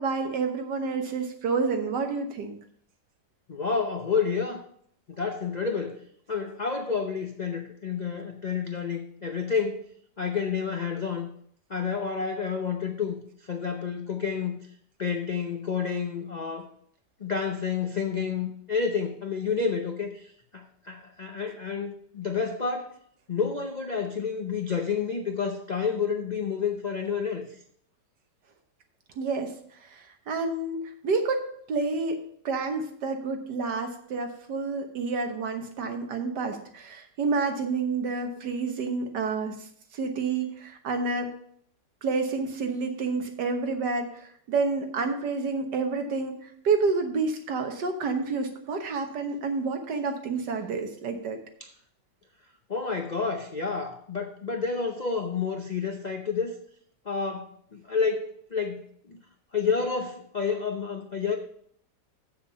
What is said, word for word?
while everyone else is frozen. What do you think? Wow, a whole year? That's incredible. I mean, I would probably spend it in, uh, spend it learning everything I can lay my hands on, I've, e- or I've ever wanted to. For example, cooking, painting, coding, uh, dancing, singing, anything. I mean, you name it. Okay. And, and the best part, no one would actually be judging me because time wouldn't be moving for anyone else. Yes, and we could play pranks that would last a full year once time unpassed. Imagining the freezing uh, city and uh, placing silly things everywhere, then unfreezing everything. People would be sco- so confused. What happened and what kind of things are this like that? Oh my gosh, yeah. But but there's also a more serious side to this. Uh, like like a year of a, um, um, a year.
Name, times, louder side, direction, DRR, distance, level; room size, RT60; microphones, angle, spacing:
voice 1, 0.0-2.6 29.2-29.5 29.9-32.2 32.5-39.7 39.9-41.3 42.0-46.3 46.6-51.4, right 4 dB, 70° right, 5 dB, 1.7 m, -29 dB
voice 2, 3.5-4.6 5.1-6.0 6.3-9.8 10.2-11.3 11.7-14.6 15.0-16.7 17.2-23.0 23.3-27.4 51.6-51.7 52.7-56.5 57.1-59.2 59.5-61.4, left 5 dB, 55° left, 3 dB, 0.4 m, -29 dB
7.4 x 6.8 x 5.6 m, 0.65 s
omnidirectional pair, 1.9 m